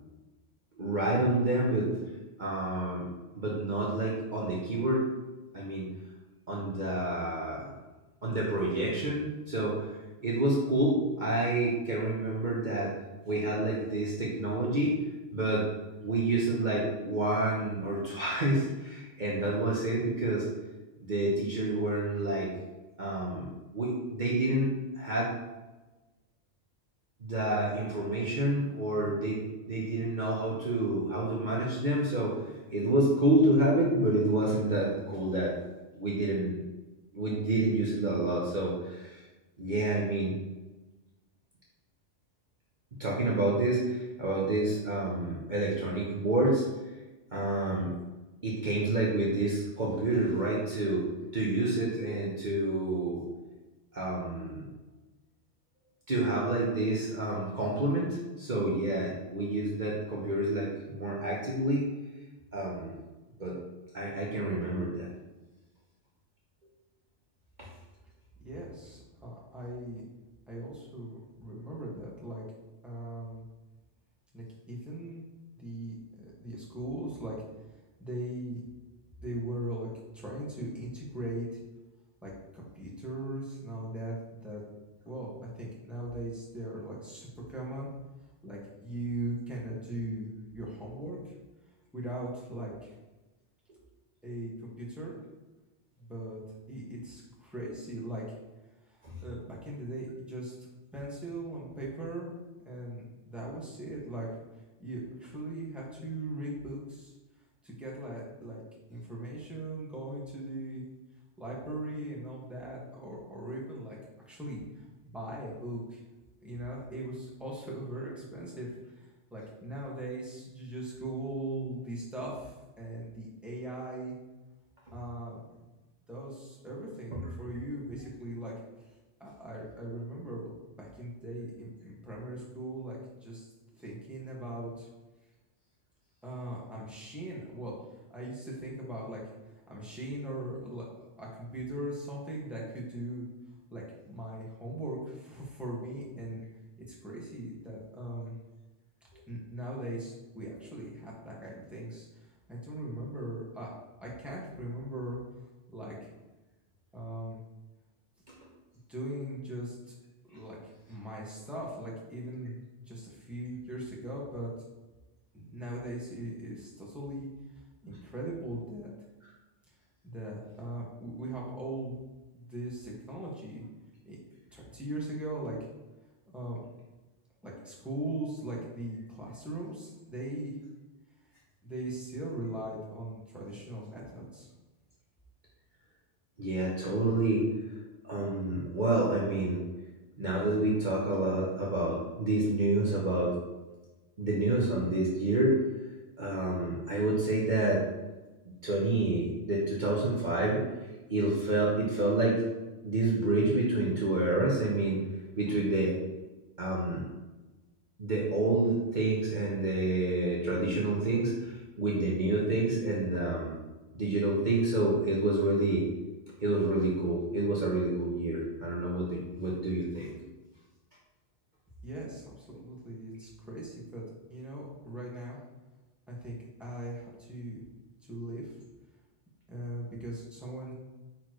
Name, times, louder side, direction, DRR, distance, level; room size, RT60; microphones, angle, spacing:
voice 1, 0.8-2.0 2.4-3.1 3.3-5.0 5.5-5.9 6.5-7.7 8.2-12.9 13.3-14.9 15.3-15.6 16.0-20.4 21.0-22.5 23.0-23.5 23.7-25.3 27.2-32.3 32.7-35.5 35.9-36.6 37.1-39.2 39.6-40.3 43.0-46.6 47.3-47.9 48.4-51.0 51.3-53.2 53.9-54.7 56.1-61.9 62.5-63.0 63.4-63.5 63.9-65.1 127.1-127.2 167.9-168.0 186.4-187.4 188.0-189.6 190.2-193.3 194.2-195.6 196.2-197.8 198.6-200.6 201.1-202.4 202.8-205.0 205.4-205.9 206.6-207.0 208.0-213.6 213.9-215.8 216.4-220.2, right 2 dB, 40° right, -4 dB, 1.2 m, -28 dB
voice 2, 68.4-70.0 70.5-72.5 72.8-73.4 74.3-75.2 75.5-77.4 78.0-78.6 79.2-81.6 82.2-84.2 84.4-84.6 85.0-87.9 88.4-90.3 90.5-91.3 91.9-92.9 94.2-95.1 96.0-96.4 96.7-98.2 98.9-100.5 100.9-102.3 102.6-104.3 104.8-107.1 107.6-108.6 108.9-110.8 111.4-114.0 114.3-116.0 116.4-124.1 124.9-125.4 126.1-128.5 129.2-130.5 130.8-133.5 133.7-134.9 136.2-139.2 139.7-143.2 143.7-146.4 146.9-148.3 149.3-153.7 154.0-155.2 155.7-156.1 156.9-157.4 158.9-159.8 160.3-162.5 162.9-164.5 165.3-167.3 167.8-168.9 170.0-172.0 172.3-173.6 174.1-174.2 174.5-175.6 176.3-176.6 177.4-180.6 181.6-184.5 221.8-224.0 224.3-225.4 226.1-227.6 228.0-228.6 229.5-230.7, right 1 dB, ahead, -5 dB, 1.8 m, -39 dB
8.8 x 4.5 x 3.2 m, 1.1 s
omnidirectional pair, 1.2 m